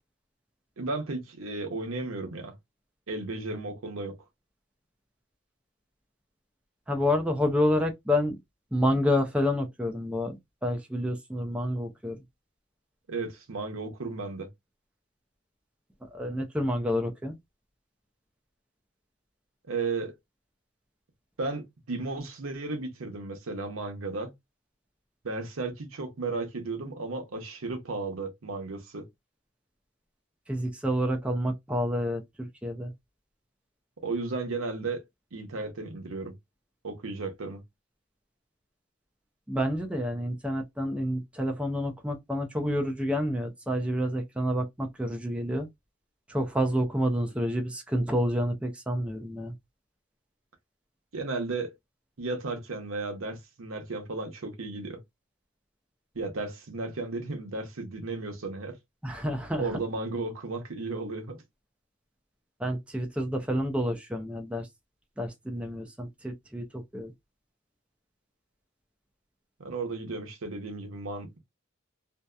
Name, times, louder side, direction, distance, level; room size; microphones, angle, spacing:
voice 1, 0.8-2.5 3.1-4.2 13.1-14.5 19.7-20.1 21.4-24.3 25.2-29.1 34.0-35.0 35.3-36.3 36.8-37.6 51.1-51.7 52.2-55.0 56.1-58.8 59.6-61.4 69.6-71.4, right 3 dB, 85° right, 0.7 m, -34 dB
voice 2, 6.9-8.4 8.7-12.2 16.0-17.4 30.5-32.9 39.5-45.7 46.3-49.5 59.0-59.7 62.6-64.7 65.2-67.1, equal, 5° right, 0.4 m, -29 dB
2.7 x 2.1 x 2.2 m
head